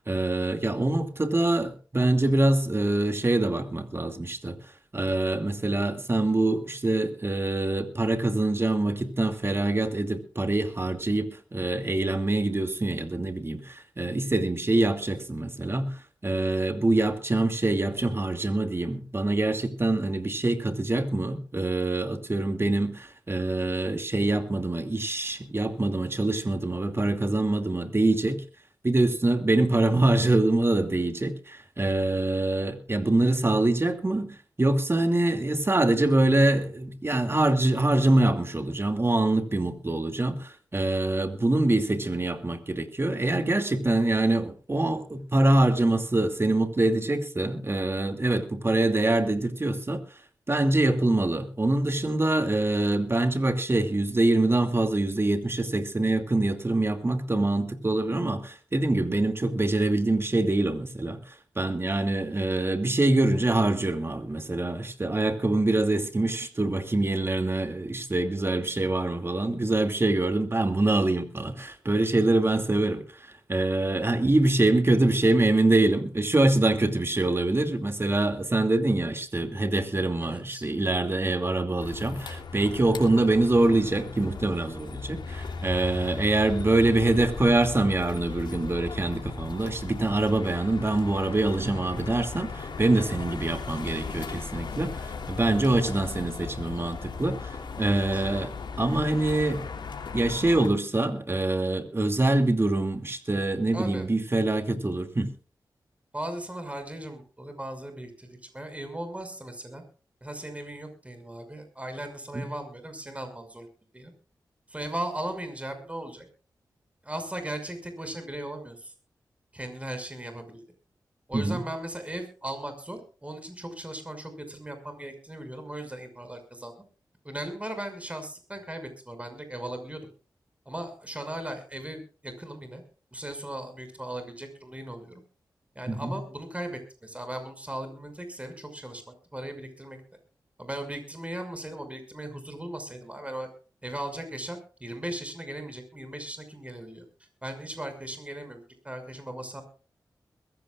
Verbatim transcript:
Ee, Ya o noktada bence biraz e, şeye de bakmak lazım işte. Ee, mesela sen bu işte e, para kazanacağın vakitten feragat edip parayı harcayıp e, eğlenmeye gidiyorsun ya, ya da ne bileyim e, istediğin bir şeyi yapacaksın mesela. Ee, bu yapacağım şey, yapacağım harcama diyeyim. Bana gerçekten hani bir şey katacak mı? Ee, atıyorum benim e, şey yapmadığıma, iş yapmadığıma, çalışmadığıma ve para kazanmadığıma değecek. Bir de üstüne benim paramı harcadığıma da değecek. Ee, Ya bunları sağlayacak mı? Yoksa hani ya sadece böyle yani harc harcama yapmış olacağım. O anlık bir mutlu olacağım. Ee, bunun bir seçimini yapmak gerekiyor. Eğer gerçekten yani o para harcaması seni mutlu edecekse, e, evet bu paraya değer dedirtiyorsa bence yapılmalı. Onun dışında e, bence bak şey yüzde yirmiden fazla yüzde yetmişe seksene yakın yatırım yapmak da mantıklı olabilir ama dediğim gibi benim çok becerebildiğim bir şey değil o mesela. Ben yani e, bir şey görünce harcıyorum abi. Mesela işte ayakkabım biraz eskimiş. Dur bakayım yenilerine işte güzel bir şey var mı falan. Güzel bir şey gördüm. Ben bunu alayım falan. Böyle şeyleri ben severim. E, ha, iyi bir şey mi kötü bir şey mi emin değilim. E, şu açıdan kötü bir şey olabilir. Mesela sen dedin ya işte hedeflerim var. İşte ileride ev, araba alacağım. Belki o konuda beni zorlayacak ki muhtemelen zorlayacak. Ee, eğer böyle bir hedef koyarsam yarın öbür gün böyle kendi kafamda işte bir tane araba beğendim, ben bu arabayı alacağım abi dersem benim de senin gibi yapmam gerekiyor kesinlikle. Bence o açıdan senin seçimin mantıklı. Ee, Ama hani ya şey olursa e, özel bir durum işte ne bileyim Abi bir felaket olur. bazı insanlar harcayınca mutlu oluyor, bazıları biriktirdikçe. Benim evim olmazsa mesela, mesela senin evin yok diyelim abi. Ailen de sana ev almıyor değil mi? Senin alman zorunda diyelim. Sonra ev al alamayınca abi ne olacak? Asla gerçek tek başına birey olamıyorsun. Kendin her şeyini yapabildiğin. O yüzden ben mesela ev almak zor. Onun için çok çalışmam, çok yatırım yapmam gerektiğini biliyorum. O yüzden iyi paralar kazandım. Önemli bir para ben şanssızlıktan kaybettim. Orada. Ben direkt ev alabiliyordum. Ama şu an hala eve yakınım yine. Bu sene sonra büyük ihtimal alabilecek durumda yine oluyorum. Yani ama bunu kaybettim mesela. Ben bunu sağlayabilmemin tek sebebi çok çalışmaktı. Parayı biriktirmekti. Ama ben o biriktirmeyi yapmasaydım, o biriktirmeye huzur bulmasaydım abi ben o evi alacak yaşa yirmi beş yaşına gelemeyecektim. yirmi beş yaşına kim gelebiliyor? Ben de hiçbir arkadaşım gelemiyor. Bir tane arkadaşım babası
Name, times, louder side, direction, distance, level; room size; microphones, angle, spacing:
voice 1, 0.1-4.6 4.9-28.4 28.8-50.0 50.5-61.2 61.6-73.0 73.5-99.6 100.1-105.3 112.3-112.4 121.3-121.6 135.9-136.2, right 2 dB, 30° right, 2.5 m, -25 dB
voice 2, 80.2-80.6 97.9-98.2 103.7-104.1 106.1-109.8 110.2-113.7 113.9-114.1 114.7-116.3 117.0-118.9 119.5-120.6 121.3-126.7 127.2-130.0 130.7-132.8 133.1-135.2 135.7-140.0 140.6-143.5 143.8-147.1 147.4-149.6, right 1 dB, 15° right, 6.0 m, -37 dB
sound 1, 81.8-100.7, left 4 dB, 80° left, 3.2 m, -37 dB
22.0 x 16.0 x 2.5 m
cardioid pair, 55°, 8 cm